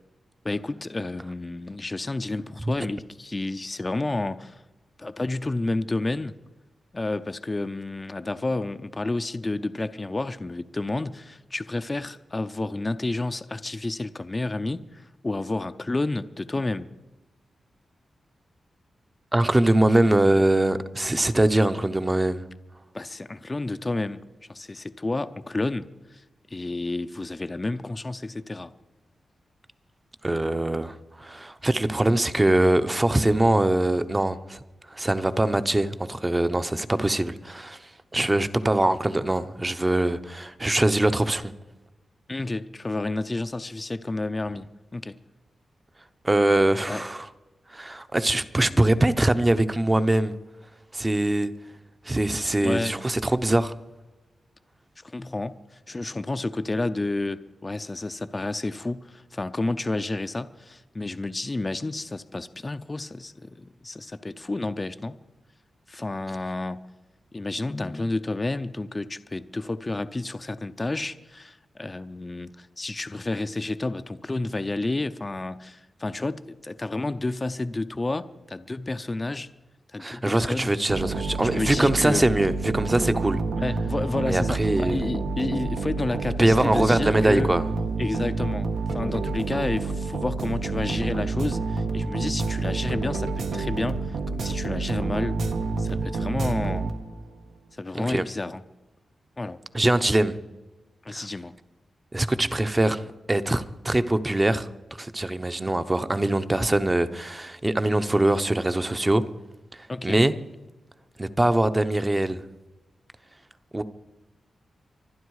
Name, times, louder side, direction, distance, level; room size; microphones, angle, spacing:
voice 1, 0.4-4.6 5.0-6.3 6.9-16.9 20.0-20.1 22.9-24.2 24.5-26.2 26.5-28.7 42.3-44.7 44.9-45.2 46.9-47.1 52.6-52.9 55.0-65.2 65.9-66.8 67.3-79.5 79.9-80.8 81.4-82.3 83.6-87.5 88.0-95.4 95.8-96.9 97.8-98.6 99.4-99.6 101.0-101.5 109.9-110.2, left 2 dB, 25° left, 0.5 m, -30 dB
voice 2, 19.3-22.4 30.2-34.6 34.9-41.5 46.2-47.3 47.7-50.3 50.9-51.5 52.0-53.7 80.0-83.4 84.3-85.0 86.4-87.6 97.9-98.3 99.7-100.3 101.1-101.3 102.1-104.7 105.0-109.2 109.7-110.3 111.2-112.4 113.7-113.8, right 1 dB, 15° right, 0.8 m, -23 dB
sine loop, 80.9-97.3, right 3 dB, 85° right, 1.7 m, -28 dB
24.5 x 10.0 x 4.8 m
wide cardioid pair, 120°, 0 cm